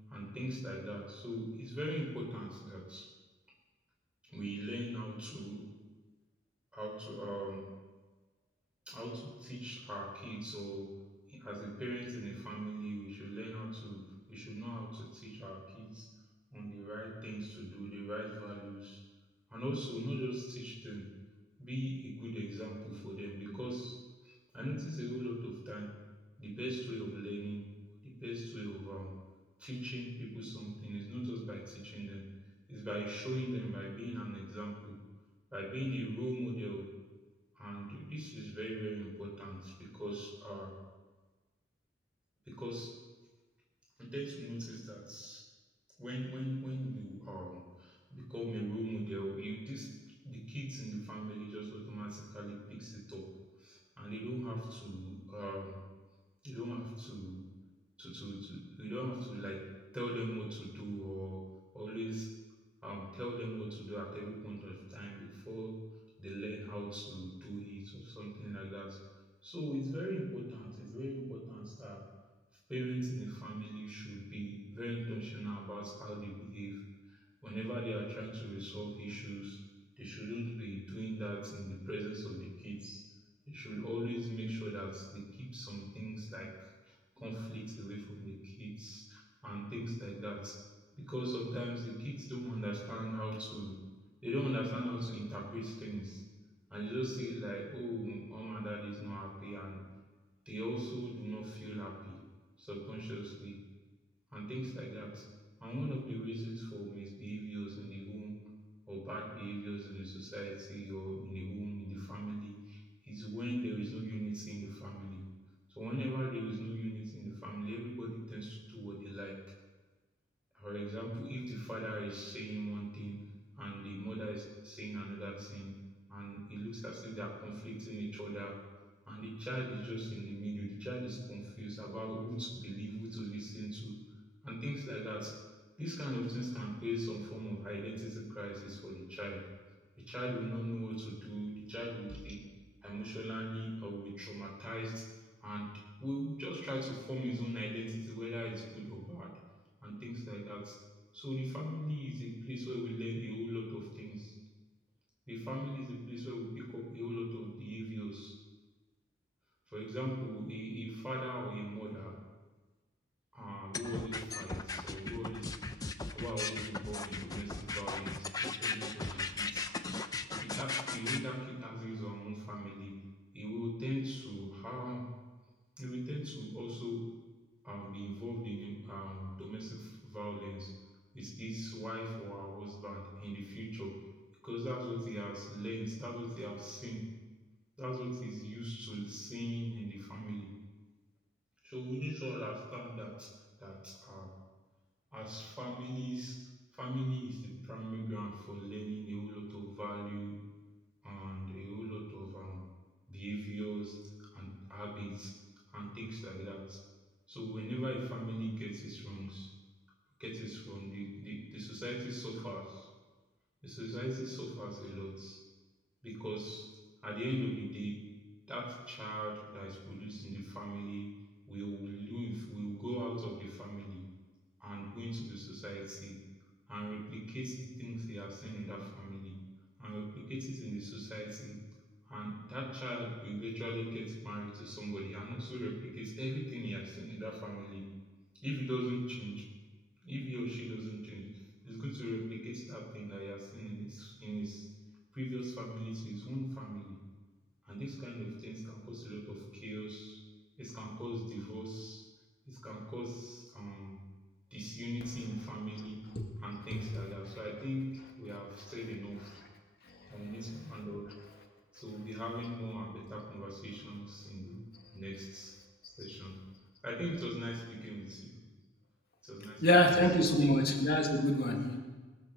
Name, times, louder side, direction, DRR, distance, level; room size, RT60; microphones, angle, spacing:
voice 1, 0.1-3.1 4.3-5.8 6.7-7.7 8.9-10.9 11.3-16.1 16.5-19.0 19.5-21.1 21.6-24.0 24.2-25.9 26.4-27.7 28.0-29.1 29.6-32.2 32.7-34.9 35.5-36.9 37.5-40.7 42.5-42.9 44.0-45.4 46.0-49.9 50.2-53.2 53.6-55.7 56.4-57.4 58.0-59.6 59.9-61.4 61.7-62.3 62.8-65.8 66.2-69.0 69.4-72.0 72.7-76.8 77.4-79.6 80.0-83.0 83.5-86.7 87.2-90.6 91.0-93.8 94.2-96.2 96.7-99.8 100.5-102.2 102.6-103.6 104.3-105.2 105.6-108.4 108.9-115.2 115.8-119.3 120.5-123.2 123.5-125.7 126.1-128.6 129.1-134.0 134.4-135.4 135.8-139.4 140.1-142.4 142.8-145.1 145.4-149.3 149.8-150.8 151.1-154.3 155.3-158.3 159.7-162.1 163.3-165.6 166.1-169.7 170.4-173.0 173.3-175.1 175.8-177.1 177.6-180.7 181.1-183.9 184.4-187.1 187.8-190.5 191.6-193.3 193.6-194.3 195.1-196.4 196.8-200.4 201.0-202.6 203.1-204.0 204.3-205.3 205.7-206.8 207.3-209.5 210.2-212.9 213.6-215.4 216.0-216.7 217.0-218.1 218.5-221.2 221.5-224.0 224.6-226.2 226.7-229.4 229.8-231.6 232.0-237.8 238.4-239.5 240.0-244.7 245.1-247.0 247.6-250.2 250.6-252.1 252.5-254.0 254.5-256.1 256.4-259.4 260.1-261.2 261.7-264.6 264.9-265.5 266.0-266.4 266.8-268.4 269.2-270.5 271.5-271.6, equal, 5° right, -3 dB, 4.7 m, -41 dB
sound 1, 163.7-171.2, left 3 dB, 20° left, 0.6 m, -37 dB
voice 2, 269.6-271.8, left 1 dB, 55° left, 1 dB, 2.2 m, -26 dB
21.0 x 13.0 x 4.1 m, 1.2 s
head